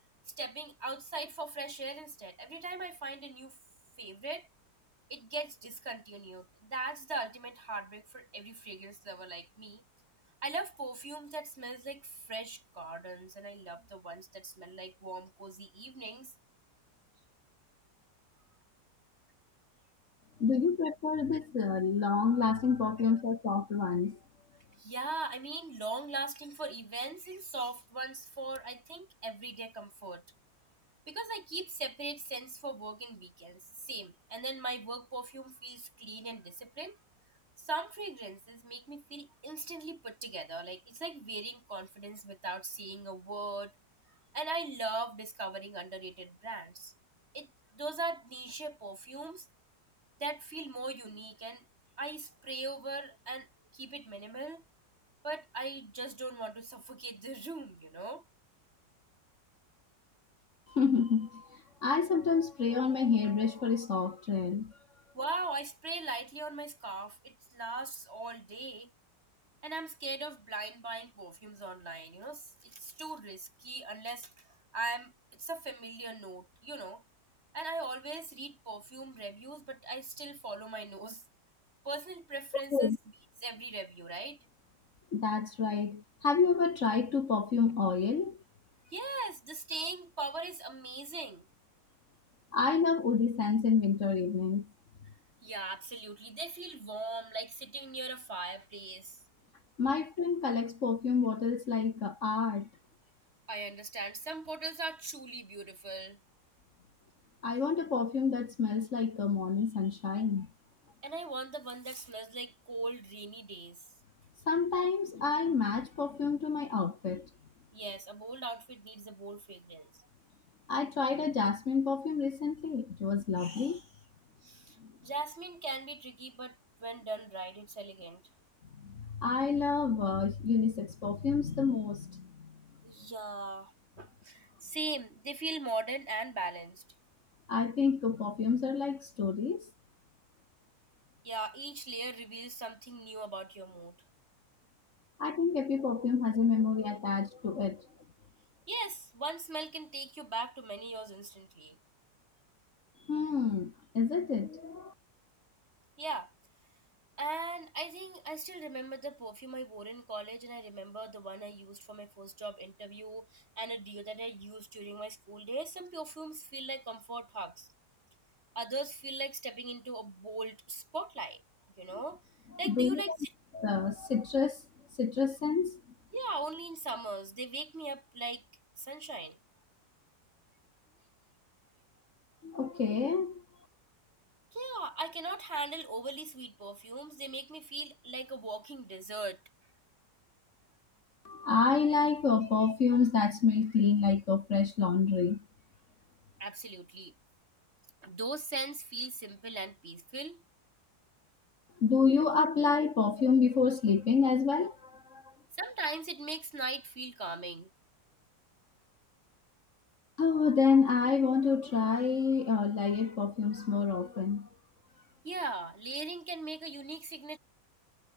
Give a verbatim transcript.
stepping outside for fresh air instead. Every time I find a new favorite, it gets discontinued. That's the ultimate heartbreak for every fragrance lover like me. I love perfumes that smells like fresh gardens, and I love the ones that smell like warm cozy evenings. Do you prefer this uh, long-lasting perfumes or soft ones? Yeah, I mean long lasting for events and soft ones for I think everyday comfort. Because I keep separate scents for work and weekends. Same. And then my work perfume feels clean and disciplined. Some fragrances make me feel instantly put together. Like it's like wearing confidence without saying a word. And I love discovering underrated brands. It those are niche perfumes that feel more unique, and I spray over and keep it minimal, but I just don't want to suffocate the room, you know? I sometimes spray on my hairbrush for a soft trail. Wow, I spray lightly on my scarf. It lasts all day. And I'm scared of blind buying perfumes online. You know, s- it's too risky unless I'm it's a familiar note, you know. And I always read perfume reviews, but I still follow my nose. Personal preferences beats every review, right? That's right. Have you ever tried to perfume oil? Yes, the staying power is amazing. I love woody scents in winter evenings. Yeah, absolutely. They feel warm, like sitting near a fireplace. My friend collects perfume bottles like uh, art. I understand. Some bottles are truly beautiful. I want a perfume that smells like a morning sunshine. And I want the one that smells like cold, rainy days. Sometimes I match perfume to my outfit. Yes, a bold outfit needs a bold fragrance. I tried a jasmine perfume recently. It was lovely. Jasmine can be tricky, but when done right, it's elegant. I love uh, unisex perfumes the most. Yeah, same. They feel modern and balanced. I think uh, perfumes are like stories. Yeah, each layer reveals something new about your mood. I think every perfume has a memory attached to it. Yes, one smell can take you back to many years instantly. Hmm, isn't it? Yeah, and I think I still remember the perfume I wore in college, and I remember the one I used for my first job interview, and a deal that I used during my school days. Some perfumes feel like comfort hugs, others feel like stepping into a bold spotlight, you know? Like, do Do you you like cit- like uh, citrus citrus scents? Yeah, only in summers. They wake me up like sunshine. Okay. Yeah, I cannot handle overly sweet perfumes. They make me feel like a walking dessert. I like uh, perfumes that smell clean like a fresh laundry. Absolutely. Those scents feel simple and peaceful. Do you apply perfume before sleeping as well? Sometimes it makes night feel calming. Oh, then I want to try uh, layered perfumes more often. Yeah, layering can make a unique signature.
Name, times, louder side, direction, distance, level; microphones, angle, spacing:
voice 1, 0.3-3.6 4.0-4.5 5.1-9.8 10.4-16.3 24.8-30.2 31.1-33.6 33.9-37.0 37.6-43.7 44.3-46.9 47.3-49.5 50.2-51.6 52.0-54.6 55.2-58.2 65.1-68.9 69.6-74.3 74.7-77.0 77.5-81.2 81.8-82.9 83.4-84.4 88.9-91.5 95.4-99.2 103.5-106.2 111.0-113.8 117.7-119.9 124.4-124.8 125.0-128.2 132.8-133.7 134.0-136.8 141.2-144.0 148.7-151.8 156.0-156.3 157.2-167.7 168.5-171.4 171.8-172.2 172.6-173.1 176.1-178.4 178.8-179.4 184.5-189.4 196.4-197.1 198.0-200.4 205.6-207.7 215.2-217.4, right 3 dB, 35° right, 2.7 m, -40 dB
voice 2, 20.4-24.2 60.7-64.7 82.7-83.0 85.1-88.4 92.5-94.7 99.8-102.7 107.4-110.5 114.5-117.3 120.7-123.8 124.8-124.9 128.8-132.6 137.5-139.7 145.2-147.9 153.1-154.9 171.9-172.0 172.6-173.2 173.5-174.6 175.0-175.8 182.4-183.4 191.2-195.4 201.8-205.3 210.2-214.5, left 5 dB, 45° left, 1.6 m, -29 dB
omnidirectional pair, 1.9 m